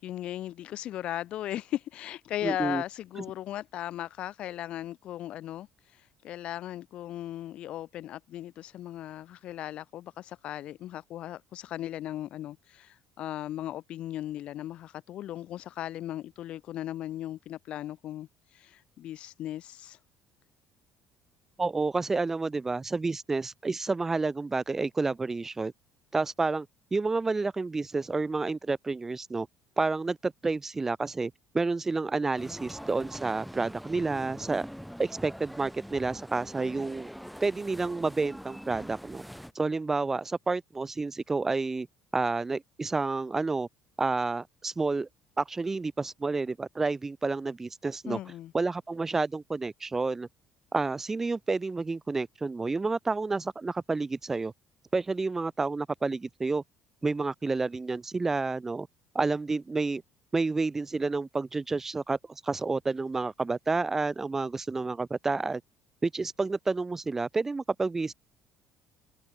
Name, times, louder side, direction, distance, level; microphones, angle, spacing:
voice 1, 0.0-5.7 5.9-18.3 18.5-20.0 48.1-48.5, left 13 dB, 60° left, 5.6 m, -37 dB
voice 2, 2.4-2.8 21.6-25.7 26.1-29.5 29.8-34.7 35.0-37.1 37.4-39.2 39.5-41.9 42.1-43.7 44.0-45.1 45.4-48.2 48.5-50.3 50.7-54.5 54.9-56.6 57.0-58.9 59.1-60.0 60.3-62.2 62.4-65.6 66.0-68.1, right 3 dB, 15° right, 0.9 m, -30 dB
sound 1, 32.4-39.5, equal, ahead, 3.7 m, -43 dB
cardioid pair, 120°, 2 cm